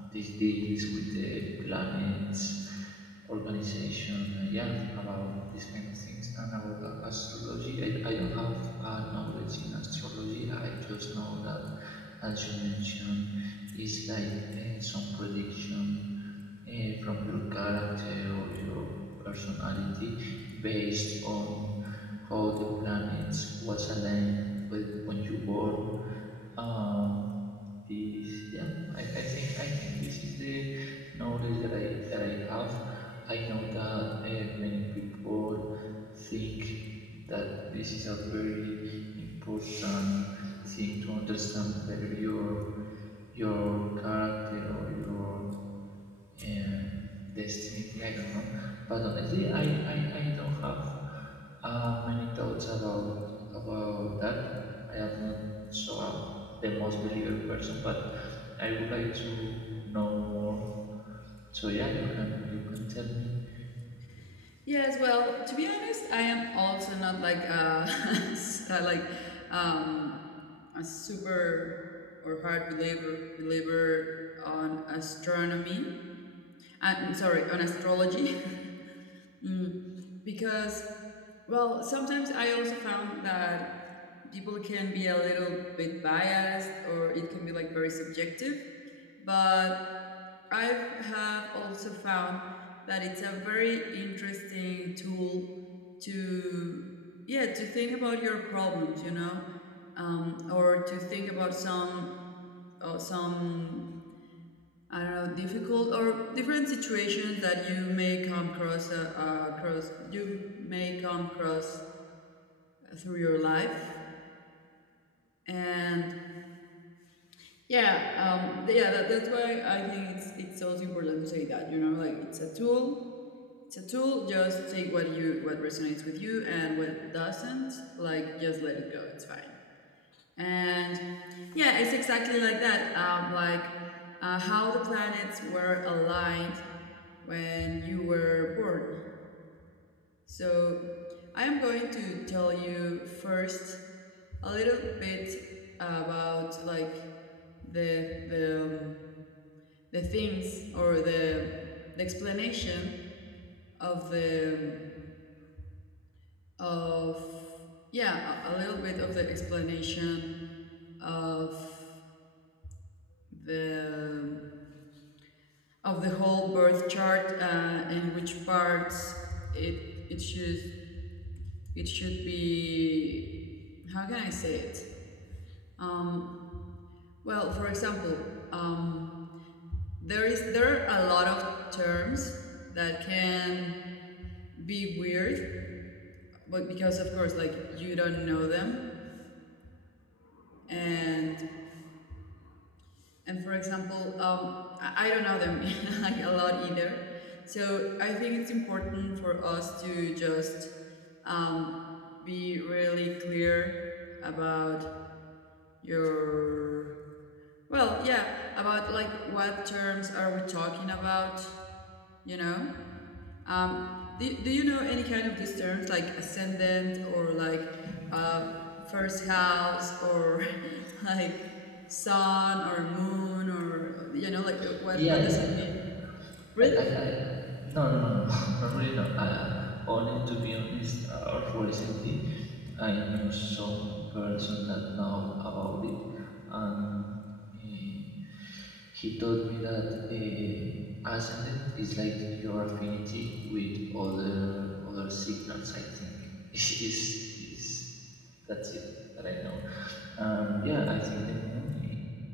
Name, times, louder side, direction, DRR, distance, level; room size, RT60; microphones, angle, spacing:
voice 1, 0.1-3.0 3.2-16.3 16.6-26.2 26.6-27.3 27.9-35.9 36.2-36.8 37.1-43.0 43.3-45.5 46.3-53.2 53.5-54.4 54.9-55.4 55.7-56.2 56.6-60.7 61.0-61.3 61.5-63.6 217.9-218.0 218.8-218.9 224.6-225.6 226.0-226.3 226.6-237.2 237.5-240.7 241.0-246.2 246.5-247.9 248.4-248.8 249.2-251.9, equal, 15° right, -3 dB, 2.1 m, -34 dB
voice 2, 64.7-70.2 70.7-71.9 72.2-74.1 74.4-75.9 76.6-78.7 79.4-79.8 80.2-80.8 81.5-83.7 84.3-88.6 89.2-89.8 90.5-92.5 92.9-95.5 96.0-96.9 97.3-99.4 100.0-102.1 102.8-103.8 104.9-111.8 112.9-113.9 115.5-116.1 117.4-123.0 123.7-129.5 130.4-131.0 131.3-133.7 134.2-136.6 137.2-139.0 140.3-140.9 141.3-143.8 144.4-145.4 145.8-147.0 147.7-149.1 149.9-151.5 152.0-153.0 153.8-154.9 156.6-157.2 157.9-160.3 161.0-161.8 163.3-164.5 165.8-169.8 170.1-170.6 171.7-173.2 173.8-174.8 175.8-176.3 177.2-179.1 179.7-182.3 182.7-183.7 184.6-185.5 186.5-188.8 190.4-191.4 193.3-194.5 194.8-200.7 201.2-201.7 202.2-203.8 204.2-204.9 205.8-207.0 207.7-211.5 212.2-212.7 213.5-213.8 214.2-218.5 218.9-221.4 221.9-225.7 226.6-226.8, left 3 dB, 85° left, 4 dB, 1.2 m, -31 dB
14.5 x 9.7 x 7.6 m, 2.3 s
head